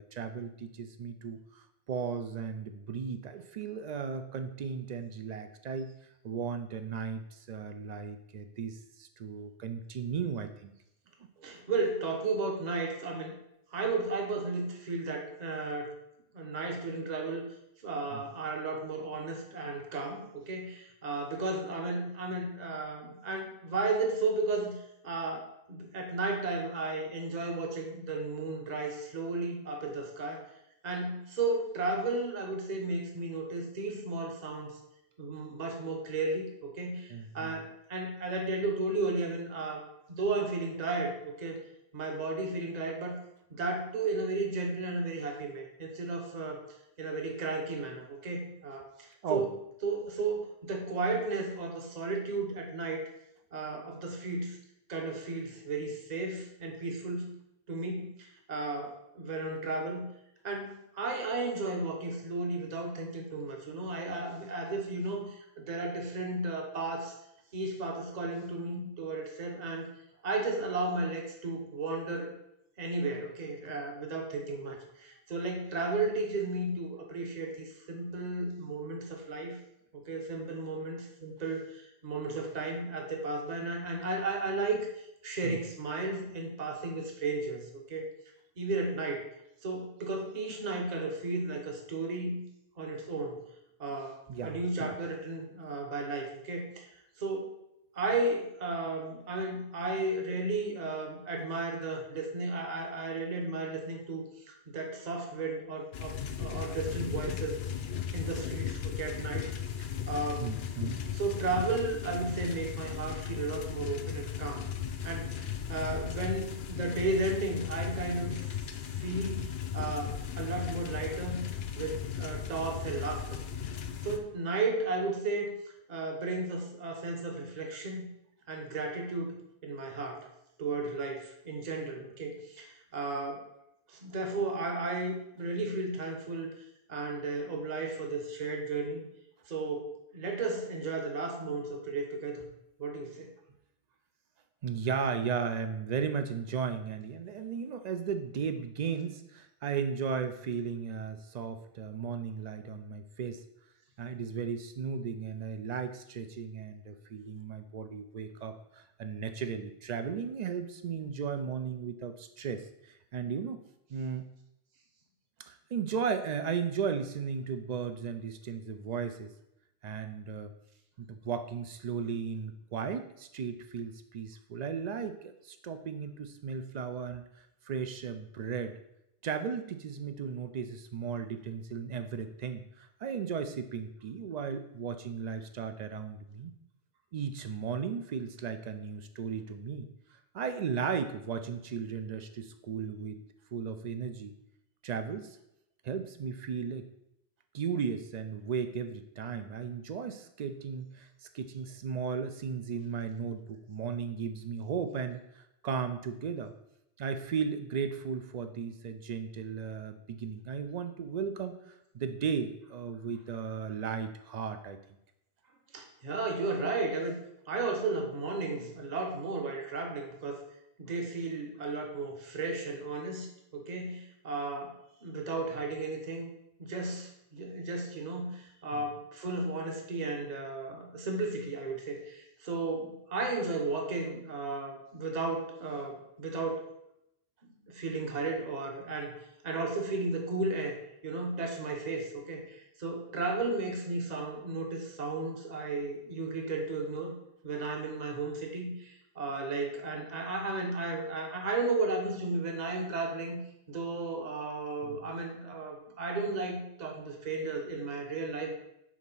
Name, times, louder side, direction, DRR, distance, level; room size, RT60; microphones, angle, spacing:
voice 1, 0.0-5.9 6.2-10.7 11.2-11.3 18.1-18.2 37.1-37.5 49.2-49.5 85.4-85.6 94.3-95.0 110.4-111.0 144.6-153.4 154.0-163.6 163.9-164.3 165.5-169.3 169.8-170.5 171.0-178.8 179.2-186.5 187.1-189.9 190.3-193.2 193.5-194.3 194.8-195.4 195.8-196.9 197.5-201.1 201.3-206.5 207.0-214.8 228.7-228.8 254.8-255.0, right 6 dB, 65° right, 9 dB, 0.4 m, -36 dB
voice 2, 11.4-13.3 13.7-16.0 16.3-17.4 17.8-24.7 25.0-30.5 30.8-34.8 35.2-41.6 41.9-43.2 43.5-46.6 47.0-49.5 49.8-53.1 53.5-54.6 54.9-57.3 57.7-60.0 60.4-67.1 67.5-69.9 70.2-72.3 72.8-79.6 79.9-84.9 85.2-88.1 88.6-89.3 89.6-92.4 92.8-93.4 93.8-96.9 97.2-97.5 97.9-107.8 108.1-109.5 109.8-110.5 111.1-114.6 115.0-118.6 119.0-121.5 121.7-123.4 124.0-125.5 125.9-128.1 128.5-129.3 129.6-130.3 130.6-133.5 133.9-136.5 136.9-139.0 139.5-142.5 142.8-143.3 215.7-217.2 217.5-220.4 220.8-223.3 223.5-226.3 226.6-236.7 237.4-239.1 239.4-247.1 247.4-253.4 253.7-258.5, right 3 dB, 40° right, 2 dB, 0.9 m, -34 dB
sound 1, 105.9-124.2, left 8 dB, 60° left, 0.6 m, -36 dB
5.0 x 4.0 x 5.4 m, 0.81 s
omnidirectional pair, 1.2 m